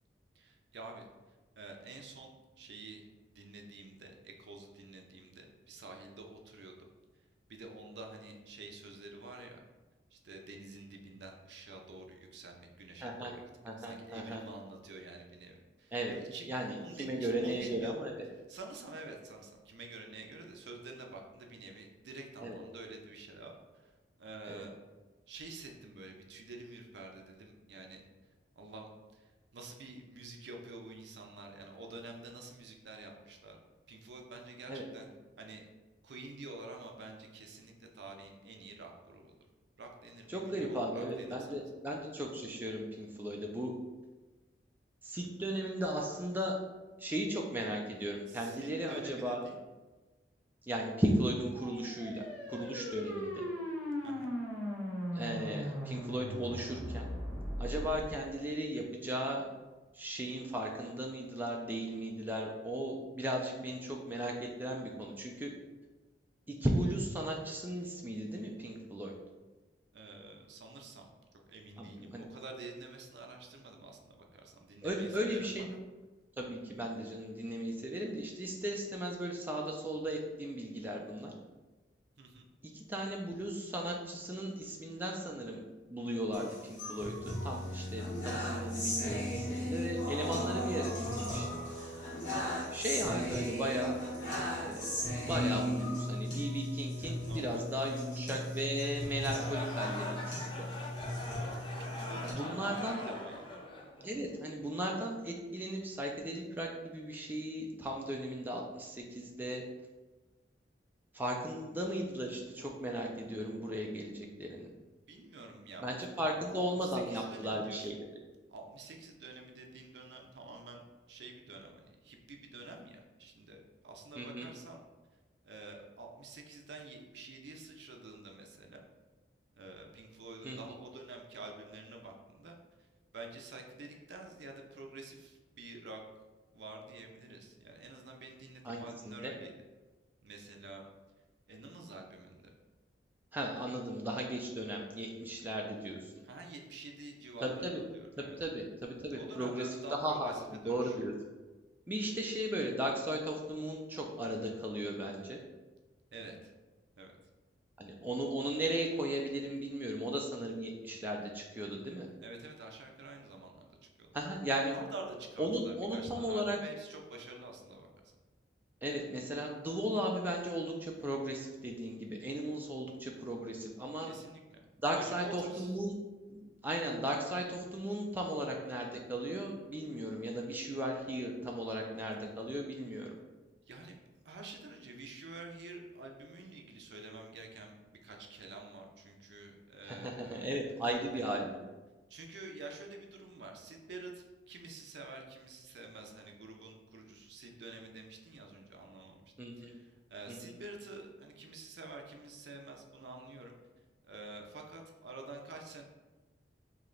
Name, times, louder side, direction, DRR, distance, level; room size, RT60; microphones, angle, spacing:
voice 1, 0.4-1.1 1.6-3.0 3.3-6.8 7.5-9.6 10.1-13.4 13.8-17.9 18.5-23.9 24.2-24.7 25.3-28.0 28.6-33.6 33.9-35.1 35.4-35.7 36.0-39.3 39.8-41.5 48.3-49.6 54.0-54.4 69.9-71.1 71.5-75.5 82.2-82.5 97.0-97.6 101.8-103.6 115.1-117.9 118.5-124.8 125.4-128.8 129.6-132.6 133.1-136.0 136.5-139.5 140.2-140.9 141.5-142.5 146.2-148.4 149.1-151.0 156.1-156.5 157.0-157.1 162.2-163.7 164.0-164.1 164.7-167.9 174.0-174.6 174.9-175.8 183.7-184.0 184.2-190.5 190.7-191.3 192.1-199.2 199.5-203.5 204.0-205.8, right 3 dB, 70° right, 3 dB, 0.5 m, -49 dB
voice 2, 13.0-13.3 13.6-14.4 15.9-16.1 16.5-18.3 22.4-22.6 24.5-24.6 34.7-34.9 40.3-43.7 45.0-46.6 47.0-49.4 50.6-52.2 52.5-53.4 55.1-57.1 57.6-59.5 59.9-65.5 66.5-69.1 71.8-72.2 74.8-75.7 76.4-81.3 82.6-85.6 85.9-91.6 92.7-94.0 94.6-94.9 95.2-100.7 102.2-103.0 104.0-109.6 111.1-114.7 115.8-118.0 124.2-124.5 130.4-130.6 138.6-139.3 143.3-146.1 147.4-147.8 148.4-151.1 151.9-155.4 157.8-162.1 164.1-164.7 165.4-166.6 168.8-174.1 174.8-175.9 176.3-176.4 176.6-183.2 189.9-191.6 199.4-199.7 200.3-200.5, right 1 dB, 10° right, 0 dB, 0.4 m, -36 dB
sound 1, 51.2-58.1, equal, 15° left, 1.2 m, -39 dB
sound 2, 86.3-102.3, left 1 dB, 50° left, 1.3 m, -37 dB
sound 3, 99.2-104.4, left 1 dB, 30° left, 0.6 m, -42 dB
3.2 x 2.8 x 3.8 m, 1.2 s
head